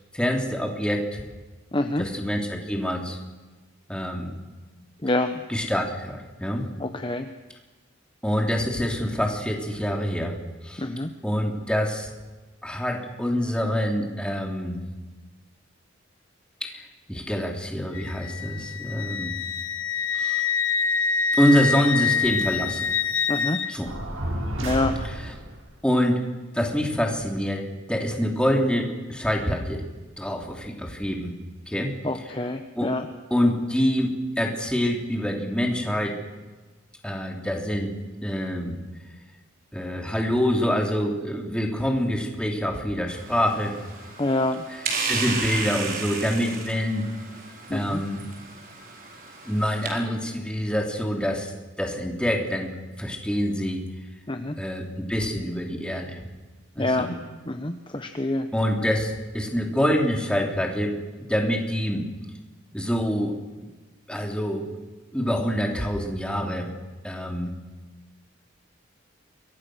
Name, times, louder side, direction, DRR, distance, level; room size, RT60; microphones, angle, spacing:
voice 1, 0.1-1.2 2.0-3.2 3.9-4.3 5.5-6.7 8.2-10.4 10.6-10.9 11.2-12.1 12.6-14.8 16.6-19.3 20.1-20.5 21.4-22.9 23.7-23.9 25.0-25.3 25.8-26.2 26.5-29.9 30.2-31.4 31.7-32.2 32.7-32.9 33.3-36.2 37.0-38.8 39.7-43.8 45.1-47.1 47.7-48.2 49.5-51.5 51.8-53.8 54.6-56.2 56.7-57.1 58.5-62.1 62.7-63.4 64.1-64.8 65.1-66.7 67.0-67.5, equal, 5° left, 1 dB, 3.3 m, -26 dB
voice 2, 1.7-2.1 5.0-5.4 6.8-7.3 10.8-11.1 23.3-23.6 24.6-25.0 32.0-33.1 44.2-44.6 47.7-48.0 54.3-54.6 56.8-57.1 57.5-58.5, left 2 dB, 25° left, 7 dB, 1.0 m, -26 dB
Wind instrument woodwind instrument, 17.9-23.7, left 5 dB, 75° left, 1.4 m, -26 dB
sound 1, 23.9-25.5, equal, 90° right, 6.6 m, -30 dB
sound 2, 43.1-49.9, right 4 dB, 45° right, 4.5 m, -34 dB
27.5 x 23.5 x 6.4 m, 1.2 s
head